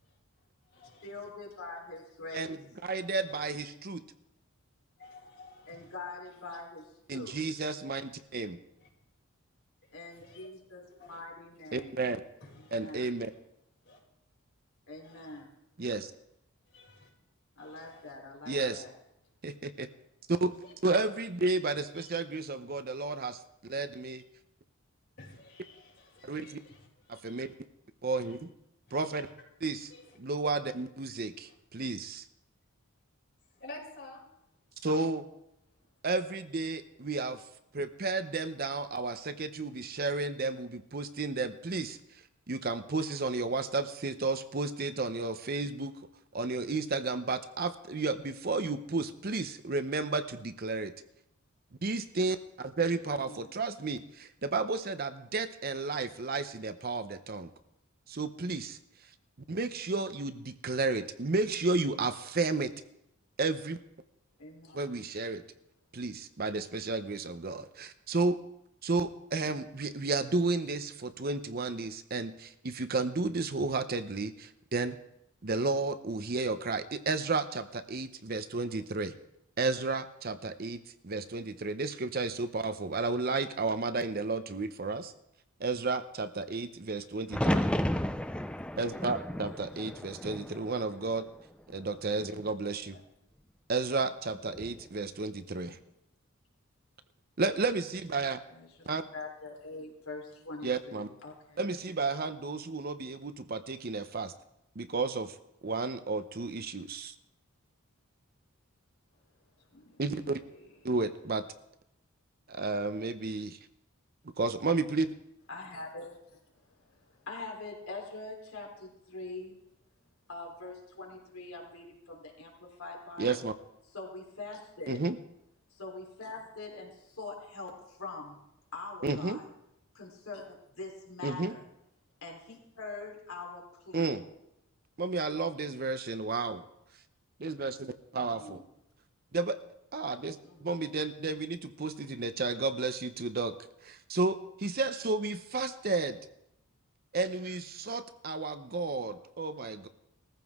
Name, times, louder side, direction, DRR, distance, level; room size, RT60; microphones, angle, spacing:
voice 1, 0.0-1.3 3.2-3.6 5.0-5.9 8.8-8.9 9.8-10.5 11.0-11.2 12.4-13.0 13.8-14.0 15.0-15.4 16.7-17.1 17.6-18.1 20.6-20.7 21.9-22.1 25.2-27.5 28.1-28.4 28.9-29.3 29.8-30.2 31.4-31.5 33.5-34.3 34.8-35.0, left 2 dB, 50° left, -4 dB, 5.8 m, -53 dB
voice 2, 1.0-2.6 5.7-6.8 7.1-7.4 9.9-10.8 11.1-11.9 12.8-13.0 14.9-15.5 17.6-18.9 53.1-53.5 64.4-64.9 89.5-90.0 92.9-93.0 98.5-98.7 99.1-101.7 109.7-110.0 115.5-119.6 120.3-123.5 123.9-125.0 125.7-128.4 128.7-129.4 129.9-131.6 132.2-134.1 138.1-138.6 140.4-140.9, left 3 dB, 75° left, 0 dB, 3.7 m, -44 dB
voice 3, 2.3-4.0 7.1-8.6 11.7-12.2 12.7-13.3 15.8-16.1 18.5-18.8 19.4-19.9 20.3-20.5 20.8-24.2 26.3-26.4 27.1-27.5 28.0-28.5 28.9-29.3 29.6-29.9 30.2-32.3 34.8-35.2 36.0-37.4 37.7-42.0 42.5-45.9 46.3-50.9 51.8-57.5 58.1-58.8 59.5-62.7 63.4-63.8 64.7-65.4 65.9-68.4 68.8-75.0 75.4-79.1 79.6-85.1 85.6-87.7 88.8-91.2 91.7-93.0 93.7-95.8 97.4-98.4 98.9-99.0 100.6-101.1 101.6-104.3 104.8-105.4 105.6-107.1 110.0-110.4 110.8-111.4 112.5-113.6 114.4-115.1 123.2-123.5 124.9-125.2 129.0-129.4 131.2-131.5 133.9-134.2 135.0-136.6 137.4-138.6 139.3-139.6 139.9-143.5 143.8-146.2 147.1-149.9, right 3 dB, 45° right, 11 dB, 0.7 m, -32 dB
sound 1, 87.3-91.3 91.7-92.5 94.3-94.8, left 1 dB, 5° left, 0.5 m, -33 dB
20.0 x 14.5 x 3.6 m, 0.82 s
head